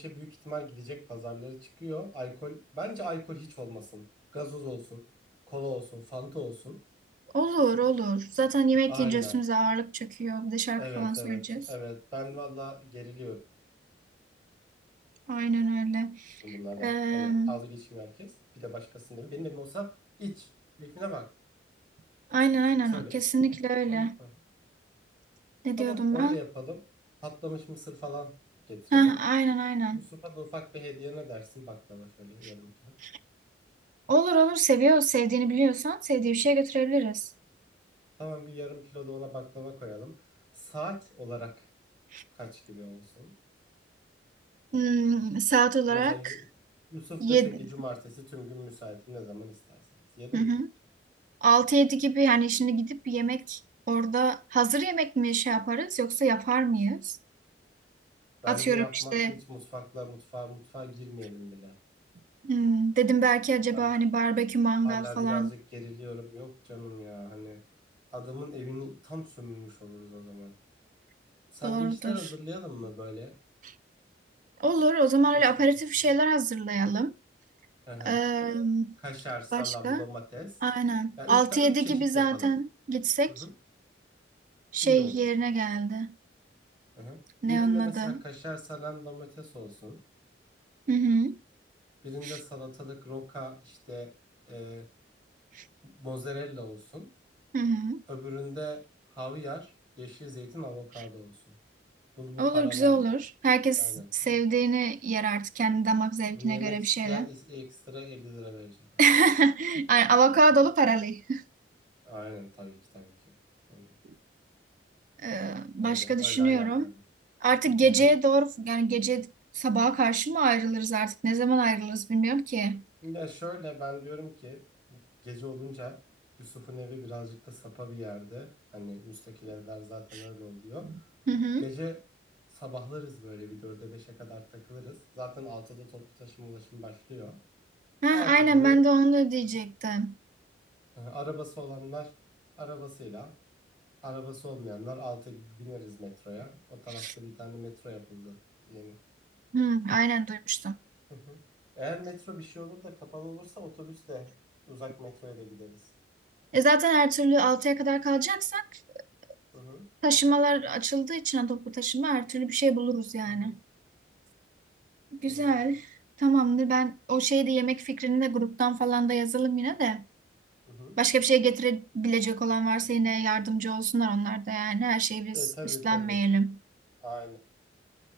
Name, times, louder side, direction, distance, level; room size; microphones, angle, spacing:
voice 1, 0.0-4.0 4.3-5.0 5.5-6.8 8.9-9.4 10.8-11.4 11.7-13.4 16.4-19.9 20.2-20.5 20.8-21.2 22.9-23.2 23.9-24.3 25.8-26.8 27.2-28.3 28.7-29.2 29.9-32.9 38.2-40.1 40.5-41.6 42.3-43.3 45.9-46.4 46.9-49.8 50.2-50.5 58.4-61.7 63.7-63.9 64.8-67.6 68.1-70.5 71.5-73.3 75.3-75.4 77.9-78.2 79.0-80.5 81.2-82.5 83.3-83.5 84.8-85.2 87.0-87.2 87.5-90.0 92.0-94.1 94.5-94.8 95.8-97.1 98.1-98.8 99.1-101.3 102.2-103.1 103.8-104.3 106.3-108.8 112.0-113.1 113.7-113.9 115.8-116.9 117.8-118.1 123.0-124.6 124.9-126.0 126.4-130.9 131.6-132.0 132.5-137.4 138.1-138.8 141.0-142.1 142.6-143.3 144.0-148.4 148.7-148.9 151.1-151.4 151.8-154.3 154.7-155.8 159.5-159.8 163.3-163.5 165.3-165.5 170.7-170.9 175.3-176.2 177.0-177.4, equal, 25° right, 2.4 m, -41 dB
voice 2, 7.3-11.6 15.3-17.6 22.3-24.2 25.6-26.4 28.9-30.1 33.0-33.1 34.1-37.3 42.1-42.2 44.7-46.3 47.2-47.6 50.3-50.7 51.4-53.6 53.9-57.1 58.5-59.3 62.4-65.5 71.6-72.2 74.6-77.1 78.1-78.9 79.5-80.0 80.6-83.4 84.7-86.1 87.4-88.2 90.9-91.4 92.2-92.4 97.5-98.0 102.4-103.8 104.1-107.3 109.0-111.4 115.2-116.9 117.4-119.3 119.6-122.8 131.3-131.7 138.0-140.1 146.9-147.1 149.5-150.7 156.5-158.6 160.0-163.6 165.1-165.9 166.2-170.0 171.0-175.4 175.6-176.6, right 4 dB, 45° right, 0.3 m, -25 dB
9.4 x 4.3 x 3.1 m
head